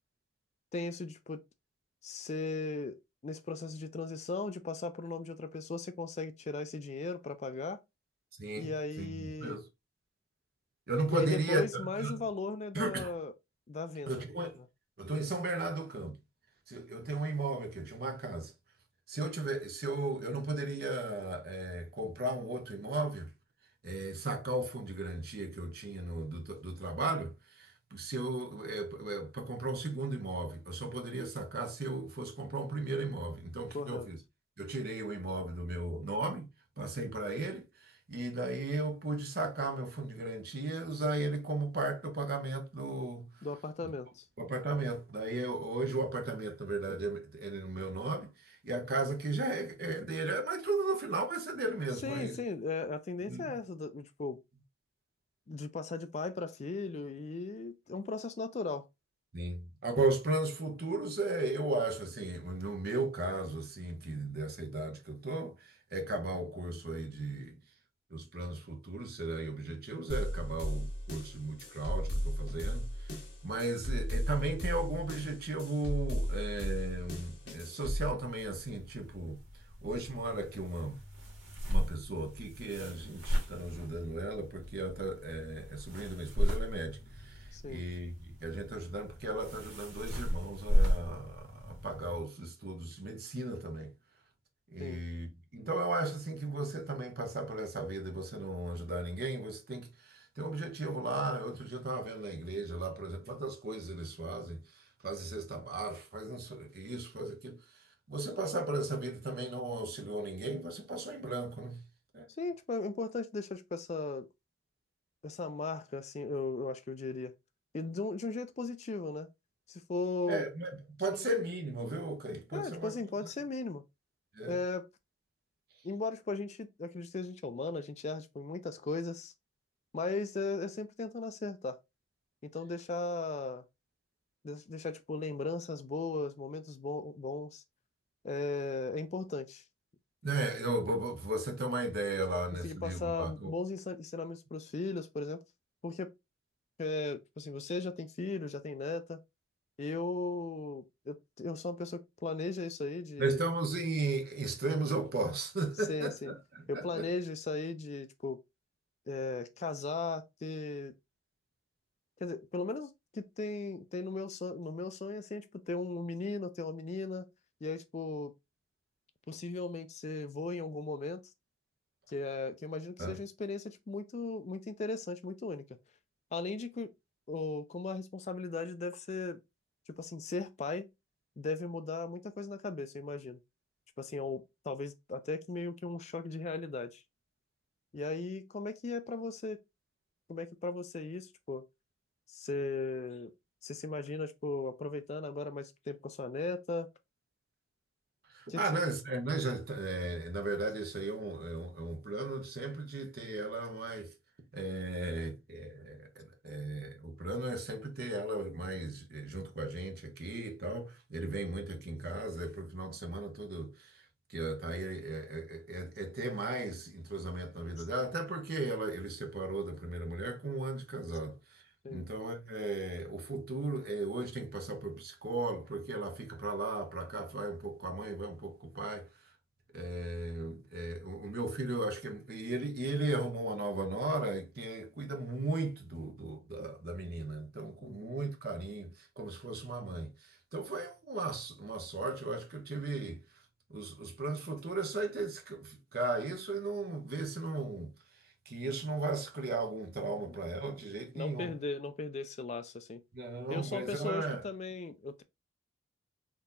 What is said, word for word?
tem isso de, tipo, você, nesse processo de transição, de passar por o nome de outra pessoa, você consegue tirar esse dinheiro para pagar, e Sim, sim, isso aí, mesmo. Eu não e aí poderia. depois mais o valor, né, da, da Eu venda. tenho uma- eu estou em São Bernardo do Campo. Se Eu eu tenho um imóvel aqui, eu tinha uma casa. Se eu tiver, se eu, eu não poderia é, comprar um outro imóvel, é, sacar o fundo de garantia que eu tinha no, do, do trabalho, se eu para comprar um segundo imóvel. Eu só poderia sacar se eu fosse comprar um primeiro imóvel. Então, o que que eu Correto. fiz? Eu tirei o imóvel do meu nome, passei para ele, e daí eu pude sacar meu fundo de garantia e usar ele como parte do pagamento do Do apartamento. o apartamento. Daí eu- hoje o apartamento, na verdade, é ele é no meu nome e a casa que já é, é dele. Mas tudo no final vai ser dele mesmo. Sim, Mas sim, é, a tendência é essa, do- tipo, de passar de pai para filho, e é um processo natural. sim. Agora, os planos futuros, é, eu acho, assim, no meu caso, assim, que dessa idade que eu tô, é acabar o curso aí de. Os planos futuros serão aí objetivos, é acabar o curso de multicloud que eu estou fazendo. Mas eh, eh, também tem algum objetivo eh, eh, social também, assim, tipo, hoje mora aqui uma, uma pessoa aqui que a gente está ajudando ela porque ela tá, é, é sobrinha da minha esposa, ela é médica. Sim. E, e a gente está ajudando porque ela está ajudando dois irmãos a, a pagar os estudos de medicina também. Sim. E, então eu acho assim que você também passar por essa vida e você não ajudar ninguém, você tem que ter um objetivo lá. Outro dia eu estava vendo na igreja lá, por exemplo, quantas coisas eles fazem, fazem cesta básica, fazem isso, faz aquilo. Você passar por essa vida e também não auxiliou ninguém, você passou em branco, né? É, Sim, tipo, é importante deixar, tipo, essa, essa marca, assim, eu, eu acho que eu diria. E de um, de um jeito positivo, né? Se for. É, mas pode ser mínimo, viu, Kaique? Pode É, ser tipo uma assim, pode coisa. ser mínimo. É, É, embora, tipo, a gente, eu acredito que a gente é humano, a gente erra, tipo, em muitas coisas, mas é, é sempre tentando acertar. Então, deixar, de- deixar, tipo, lembranças boas, momentos bo- bons, é, é importante. né, eu, vou- vou- você tem uma ideia lá Conseguir nesse livro passar lá que eu, bons ensa- ensinamentos para os filhos, por exemplo, porque, é, tipo assim, você já tem filho, já tem neta, eu, eu, eu sou uma pessoa que planeja isso aí nós de. estamos em extremos opostos. Sim, sim. Eu planejo isso aí de, tipo, é, casar, ter. Quer dizer, pelo menos que tem, tem no meu sonho, no meu sonho, assim, é, tipo, ter um menino, ter uma menina, e aí, tipo, possivelmente ser vô em algum momento, que é, que eu imagino que seja uma experiência, tipo, muito, muito interessante, muito única. Além de que, o, como a responsabilidade deve ser, tipo assim, ser pai deve mudar muita coisa na cabeça, eu imagino. Tipo assim, ou talvez até que meio que um choque de realidade. E aí, como é que é pra você, como é que pra você isso, tipo, você, você se imagina, tipo, aproveitando agora mais tempo com a sua neta? Que que Ah, você... nós, é, nós já, é, na verdade, isso aí é um, é um, é um plano de sempre de ter ela mais. é, é, é, o plano é sempre ter ela mais eh, junto com a gente aqui e tal. Ele vem muito aqui em casa, é pro final de semana todo que ela tá aí, é, é, é- é ter mais entrosamento na vida dela, até porque ela, ele separou da primeira mulher com um ano de casado. Sim, Então, é, é, o futuro, é, hoje tem que passar por psicólogo, porque ela fica para lá, para cá, vai um pouco com a mãe, vai um pouco com o pai. É, é, o, o meu filho, eu acho que. é- E ele, e ele arrumou uma nova nora que cuida muito do, do- da, da menina, então, com muito carinho, como se fosse uma mãe. Então, foi uma, uma sorte, eu acho que eu tive. Os, os planos futuros é só intensificar isso e não ver se não. Que isso não vai se criar algum trauma para ela de jeito não nenhum. perder, não perder esse laço, assim. Eu Não, sou uma mas pessoa hoje que ela. também. Eu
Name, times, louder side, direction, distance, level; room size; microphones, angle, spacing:
voice 1, 0.7-1.4 2.0-3.0 3.2-7.8 8.6-9.6 11.1-13.3 13.7-14.2 14.6-14.7 33.7-34.1 43.4-44.3 52.0-54.4 55.5-58.9 87.5-87.8 94.8-95.0 112.4-114.3 115.2-117.3 117.7-119.3 119.7-120.4 122.5-123.8 124.5-124.9 125.8-129.3 129.9-131.8 132.4-133.6 134.4-137.6 138.2-139.6 142.6-145.4 145.8-146.1 146.8-149.2 149.8-153.4 155.9-156.3 156.7-158.4 159.1-160.9 162.2-167.2 167.6-168.3 169.3-171.2 172.1-175.6 176.3-176.9 177.3-179.4 180.0-180.9 181.4-183.4 184.0-187.0 187.9-189.6 190.3-191.7 192.3-193.3 193.6-196.9 198.5-198.6 217.8-217.9 221.8-222.1 237.8-238.1 250.1-250.3 251.1-253.0 253.5-255.2, left 3 dB, 35° left, 0.3 m, -37 dB
voice 2, 8.4-8.7 9.0-9.7 10.9-12.2 12.7-13.1 14.1-14.6 15.0-16.2 16.7-18.5 19.1-23.3 23.8-34.2 34.6-36.5 36.8-43.3 44.4-52.4 53.3-53.5 59.3-67.6 68.1-73.1 73.4-79.4 79.8-81.0 81.7-93.9 94.7-107.6 108.1-111.8 112.1-112.3 120.3-120.7 121.0-123.0 124.3-124.6 140.2-143.5 153.2-157.1 173.0-173.2 198.3-204.1 204.5-214.0 214.3-221.6 221.9-229.1 229.7-240.1 240.5-243.2 243.7-247.9 248.5-251.5 253.1-254.4, right 2 dB, 50° right, 0.7 m, -36 dB
sound 1, 70.1-78.1, equal, 70° left, 1.3 m, -35 dB
sound 2, 78.2-92.2, equal, 85° right, 1.6 m, -35 dB
3.7 x 2.8 x 2.5 m
head